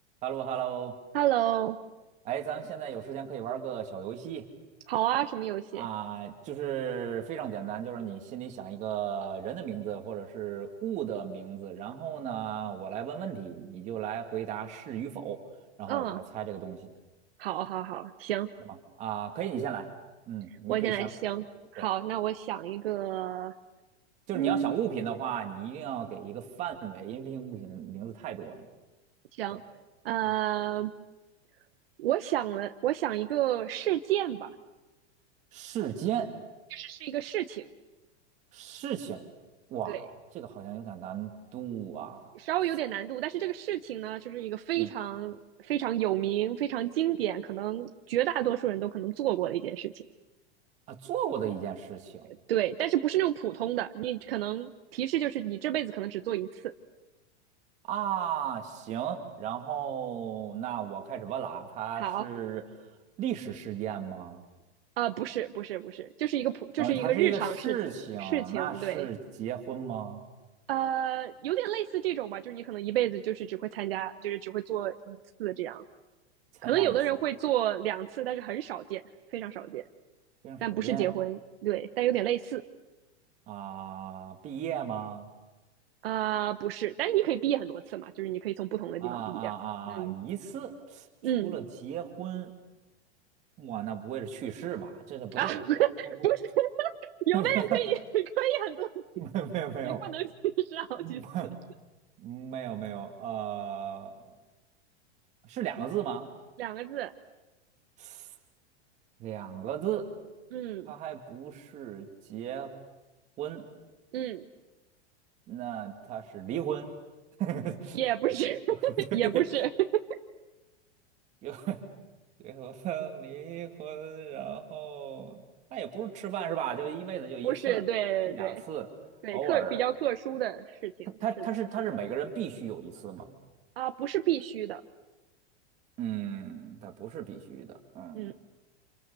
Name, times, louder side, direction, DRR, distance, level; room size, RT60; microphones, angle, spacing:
voice 1, 0.2-0.9 2.2-4.5 5.7-15.4 15.8-16.9 18.7-19.9 20.3-21.4 21.8-21.9 24.3-28.7 29.5-29.6 30.2-30.3 35.5-36.3 38.5-39.2 39.7-40.0 40.3-42.2 44.8-44.9 50.9-52.3 57.8-62.6 63.2-64.4 66.8-70.2 76.6-77.0 80.4-81.1 83.5-85.3 89.0-91.1 91.4-92.5 93.6-95.6 97.3-97.8 99.2-100.1 101.0-101.5 102.2-104.3 105.4-106.3 108.0-108.3 109.2-110.1 110.9-112.7 113.4-113.7 115.5-116.9 117.4-118.0 119.0-119.4 121.4-121.8 122.4-125.4 125.7-127.8 128.3-128.9 129.3-129.8 131.2-133.3 136.0-138.3, right 9 dB, 20° right, 4 dB, 2.2 m, -35 dB
voice 2, 1.1-1.8 4.9-5.9 15.9-16.2 17.4-18.5 20.7-21.4 21.7-23.5 24.3-24.8 29.4-29.6 30.0-30.9 32.0-34.5 36.7-37.7 39.9-40.0 42.3-45.4 45.6-49.9 52.5-56.6 62.0-62.2 65.0-67.9 68.2-69.1 70.7-75.8 76.6-79.0 79.3-79.8 80.6-82.6 86.0-89.5 89.9-90.1 91.2-91.6 95.3-96.9 97.3-98.9 99.8-101.2 106.6-107.1 110.5-110.9 114.1-114.4 117.9-119.7 127.4-128.6 129.2-130.9 133.8-134.8 138.1-138.3, right 13 dB, 60° right, 8 dB, 1.2 m, -30 dB
30.0 x 28.5 x 6.9 m, 1.1 s
supercardioid pair, 180°, 33 cm